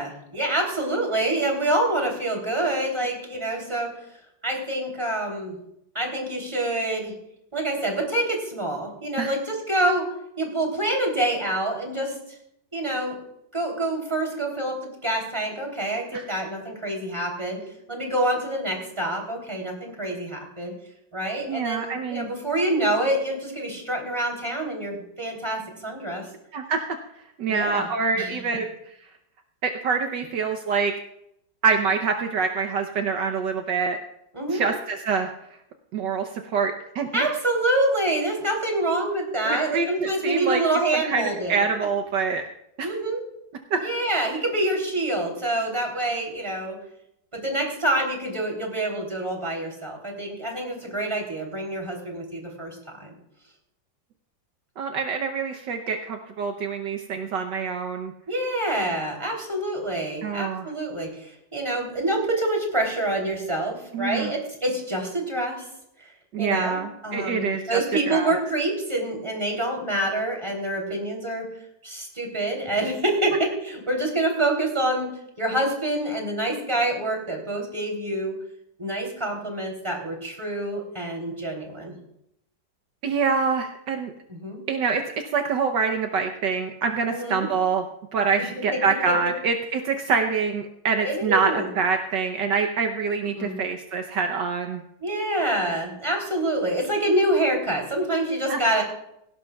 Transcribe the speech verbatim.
Yeah, absolutely. Yeah, we all want to feel good, like you know. So I think um, I think you should, like I said, but take it small. You know, like just go. You will plan a day out and just you know go go first. Go fill up the gas tank. Okay, I did that. Nothing crazy happened. Let me go on to the next stop. Okay, nothing crazy happened. Right, and Yeah, I then you know mean, before you know it, you're just gonna be strutting around town in your fantastic sundress. yeah, Yeah. or even it part of me feels like I might have to drag my husband around a little bit just hmm as a moral support. Absolutely, there's nothing wrong with Which that. makes it Sometimes you seem need a like little he's some hand kind of holding. animal, but Mhm. Yeah, he could be your shield, so that way, you know but the next time you could do it, you'll be able to do it all by yourself. I think I think it's a great idea. Bring your husband with you the first time. well, and and I really should get comfortable doing these things on my own. Yeah, absolutely, Oh, absolutely. You know, and don't put too much pressure on yourself, right? yeah. It's it's just a dress, you know? Yeah, it it Um, is those just a people were dress. creeps and and they don't matter and their opinions are stupid and we're just gonna focus on your husband and the nice guy at work that both gave you nice compliments that were true and genuine. Yeah, and, Mhm. you know, it's it's like the whole riding a bike thing. I'm gonna Mhm. stumble, but I should get back on. It it's exciting, and it's It not a is. bad thing, and I I really need to Mhm. face this head on. Yeah, absolutely. It's like a new haircut. Sometimes you just gotta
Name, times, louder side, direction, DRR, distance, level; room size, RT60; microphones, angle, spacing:
voice 1, 0.0-3.9 4.4-5.6 5.9-7.1 7.5-10.1 10.4-12.1 12.7-13.1 13.5-17.6 17.9-20.7 21.1-26.2 27.5-27.9 28.2-28.4 34.3-34.7 37.1-41.6 42.8-43.2 43.8-46.8 47.3-53.1 58.3-65.7 66.4-71.5 71.8-75.1 75.4-78.3 78.8-82.0 84.3-84.6 87.0-87.5 89.0-89.1 91.0-91.7 93.4-93.6 95.0-98.8, right 1 dB, 15° right, 0 dB, 3.3 m, -26 dB
voice 2, 21.5-22.2 26.5-26.8 27.4-28.7 29.6-30.9 31.6-34.0 34.5-35.3 35.9-37.3 39.4-40.6 40.9-42.4 42.8-42.9 43.7-43.8 54.8-58.1 60.2-60.7 63.9-64.3 66.3-67.8 68.1-68.4 83.0-84.1 84.7-85.0 85.3-87.8 88.1-94.8 98.5-98.6, right 5 dB, 70° right, 5 dB, 1.5 m, -25 dB
18.0 x 17.0 x 2.3 m, 0.80 s
omnidirectional pair, 2.1 m